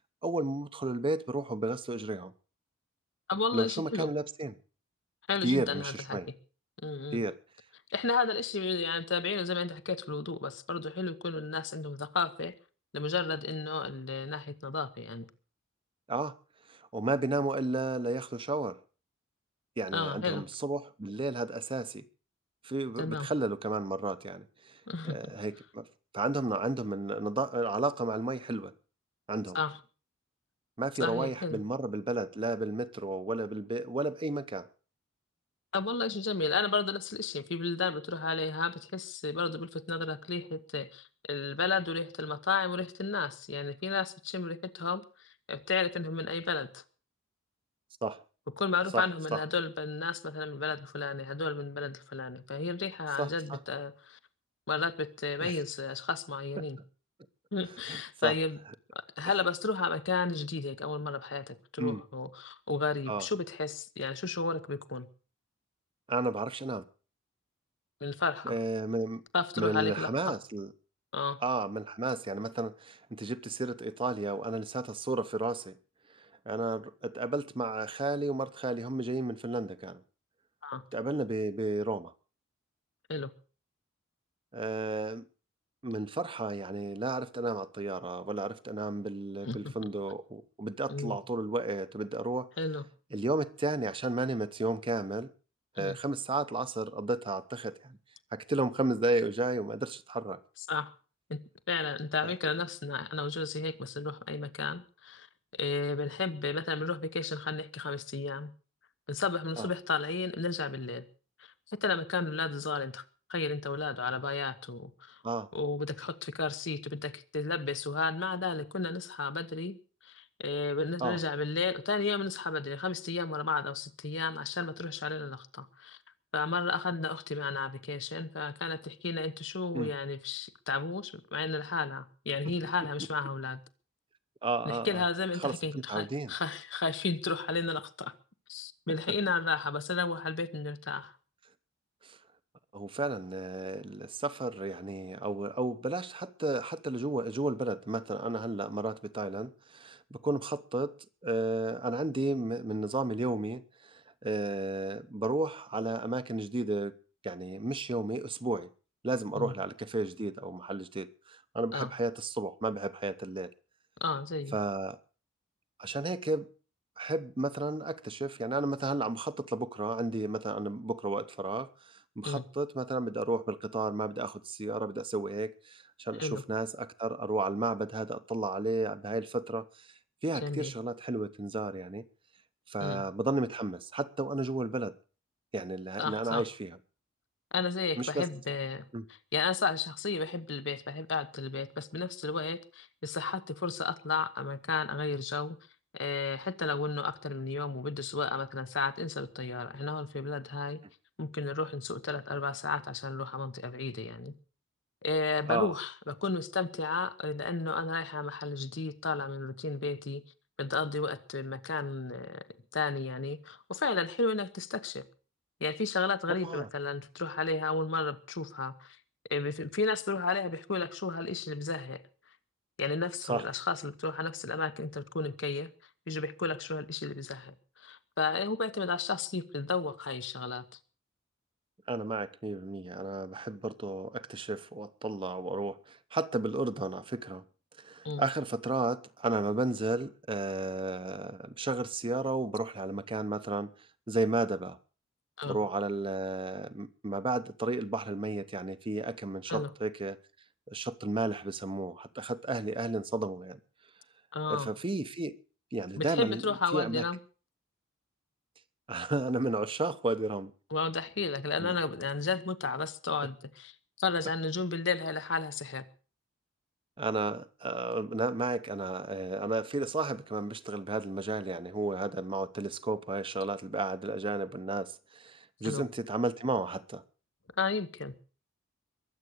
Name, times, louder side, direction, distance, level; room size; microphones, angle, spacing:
voice 1, 0.2-2.3 3.5-4.5 5.4-6.3 7.1-7.4 16.1-16.3 16.7-18.8 19.8-22.0 22.6-24.8 25.0-25.9 26.1-28.7 29.3-29.6 30.8-34.7 48.0-48.2 48.9-49.4 53.2-53.6 55.4-55.5 57.9-58.3 61.8-62.0 63.1-63.3 66.1-66.8 68.4-69.2 69.6-70.7 71.4-75.7 76.2-80.0 80.9-82.1 84.5-85.3 85.8-92.5 93.1-95.3 95.8-98.0 98.3-100.4 102.2-102.3 109.6-109.7 115.2-115.5 121.0-121.2 129.7-129.9 134.4-135.0 135.4-135.5 135.9-136.3 142.0-142.2 142.7-150.9 151.2-156.9 157.2-158.7 159.0-163.5 164.5-165.0 165.8-166.5 167.0-179.9 180.2-182.1 182.7-184.9 185.5-186.8 188.0-188.3 188.9-189.0 205.5-205.7 216.4-216.7 223.3-223.4 231.9-237.4 237.8-243.7 244.1-244.8 245.5-250.2 250.7-253.6 254.5-255.4 255.7-256.4 256.7-257.0 258.9-260.5 261.6-261.7 267.0-277.0, right 2 dB, 25° right, 0.8 m, -33 dB
voice 2, 3.3-4.1 5.3-6.2 6.8-7.2 7.9-12.5 12.9-15.3 19.9-20.5 23.0-23.3 24.9-25.3 29.5-29.8 31.0-31.6 35.7-45.0 45.5-46.8 48.6-54.2 54.7-56.8 57.5-58.6 59.2-65.1 68.0-68.6 69.3-70.3 71.1-71.4 80.6-80.8 83.1-83.3 89.4-89.9 90.9-91.2 92.6-92.8 95.8-96.0 100.7-100.9 101.3-101.4 101.7-105.3 105.5-108.5 109.1-111.1 111.7-113.0 113.3-115.2 115.5-119.8 120.0-126.0 126.3-133.6 134.6-138.1 138.5-141.1 159.3-159.5 161.7-161.9 164.0-164.6 172.2-172.4 176.2-176.4 180.4-180.7 182.8-183.0 186.0-186.4 187.5-188.9 189.3-195.6 195.9-200.8 201.2-204.3 205.0-210.2 210.6-212.5 212.7-215.1 215.6-219.0 219.3-222.0 222.8-225.7 226.1-227.5 227.8-230.6 238.0-238.3 245.4-245.6 249.5-249.7 254.3-254.7 256.0-257.2 260.7-263.7 264.0-265.8 275.6-275.8 277.6-278.1, left 4 dB, 65° left, 1.1 m, -33 dB
22.0 x 8.3 x 6.4 m
head